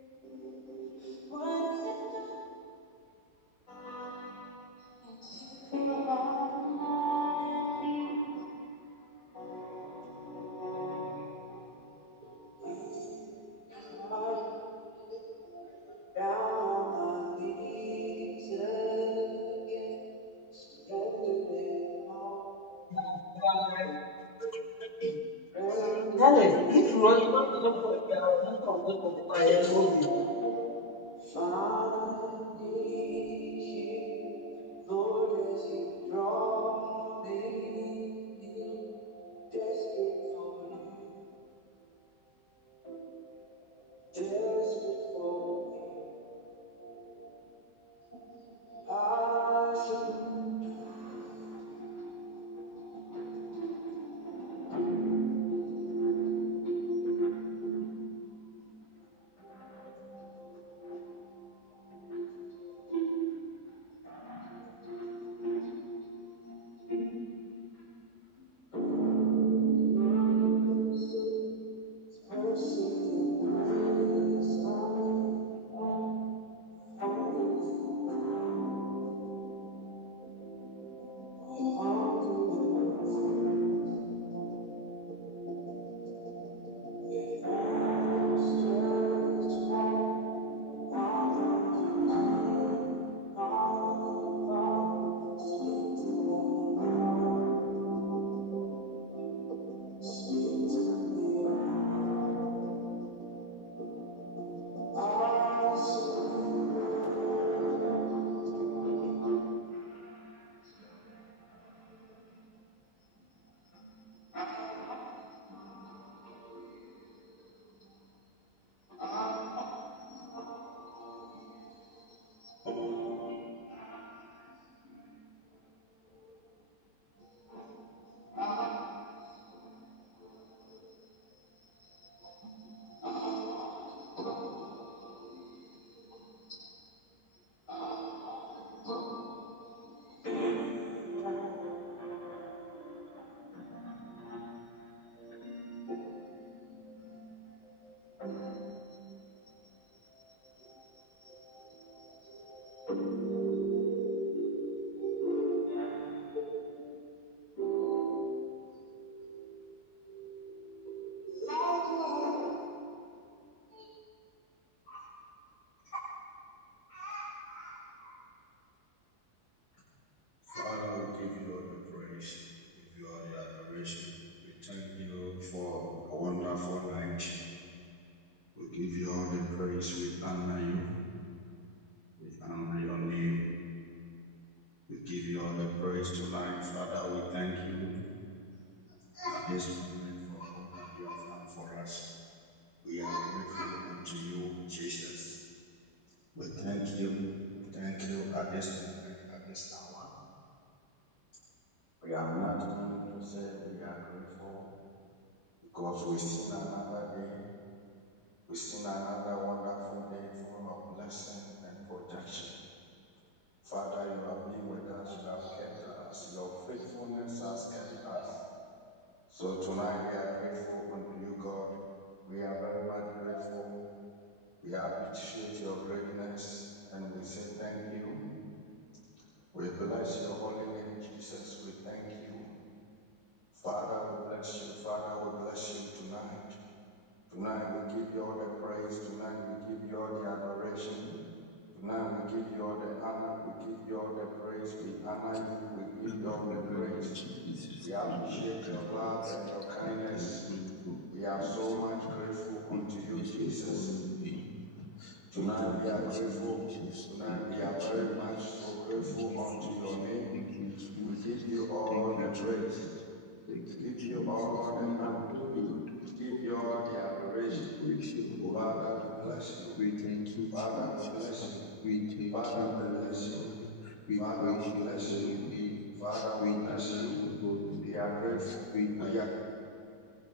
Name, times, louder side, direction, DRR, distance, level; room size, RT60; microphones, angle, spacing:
voice 1, 0.3-2.3 3.7-4.6 5.0-22.9 25.5-27.2 28.3-28.4 28.6-28.8 29.4-41.5 42.6-47.5 47.8-57.9 58.3-58.4 58.9-59.0 59.4-63.8 64.0-67.5 68.4-71.4 72.3-112.4 113.7-114.0 114.3-118.1 118.9-124.6 124.8-125.2 126.0-126.3 127.2-130.9 131.3-131.4 131.7-136.6 137.7-149.7 150.0-157.3 157.5-162.5 163.7-163.9 164.9-165.1 165.9-166.0 166.9-168.2 170.5-172.4 172.8-174.1 174.4-177.3 178.5-180.9 182.2-183.3 184.9-187.9 189.1-192.0 192.8-195.4 196.3-197.2 197.6-200.1 202.0-204.7 205.7-207.4 208.5-212.5 213.6-218.4 219.3-221.7 222.3-223.7 224.6-226.6 226.9-228.2 229.5-232.5 233.6-236.4 237.3-241.2 241.7-247.1 247.8-250.4 251.1-253.9 255.3-256.6 257.1-260.3 261.0-262.8 263.7-265.3 266.2-267.8 268.5-269.8 270.5-271.7 272.3-273.5 274.2-275.4 276.0-277.2 277.8-278.7 279.0-279.2, right 1 dB, 90° left, -11 dB, 8.2 m, -35 dB
voice 2, 22.9-24.0 24.4-24.5 25.0-25.2 25.7-30.1, left 2 dB, 25° left, 3 dB, 1.7 m, -26 dB
voice 3, 246.0-249.3 249.8-251.5 252.0-252.1 252.7-258.1 258.6-261.6 261.9-262.6 263.5-266.8 267.5-268.9 269.2-269.3 269.8-271.5 271.8-279.2, left 3 dB, 60° left, 0 dB, 2.9 m, -38 dB
27.5 x 27.0 x 3.5 m, 2.4 s
omnidirectional pair, 1.8 m